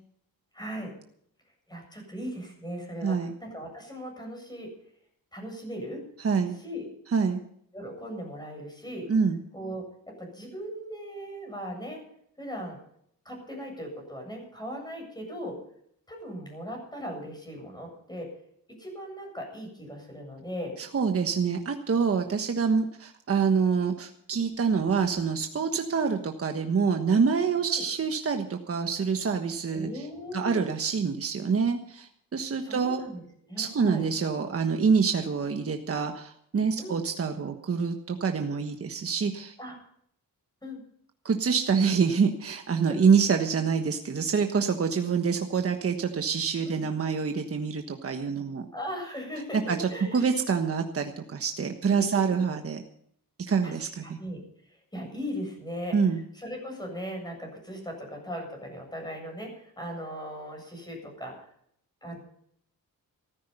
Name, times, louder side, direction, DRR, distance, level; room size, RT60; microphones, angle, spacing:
voice 1, 0.5-0.9 1.7-4.7 5.3-6.0 6.6-6.9 7.7-9.1 9.5-9.9 10.2-12.0 12.4-12.8 13.2-15.6 16.1-18.3 18.8-20.7 27.7-27.8 29.7-30.7 32.6-34.1 36.8-37.0 39.6-39.8 40.6-40.8 42.9-43.1 46.6-46.9 48.7-50.3 51.9-52.4 53.6-54.4 54.9-56.0 56.3-61.3 62.0-62.2, equal, 10° left, 1 dB, 7.8 m, -38 dB
voice 2, 3.0-3.3 6.2-6.5 7.1-7.4 9.1-9.4 20.8-30.0 30.3-33.0 33.6-39.5 41.2-48.7 49.5-52.8 53.5-54.2 55.9-56.2, right 5 dB, 40° right, 5 dB, 1.3 m, -26 dB
14.5 x 14.0 x 5.5 m, 0.68 s
cardioid pair, 95°, 35 cm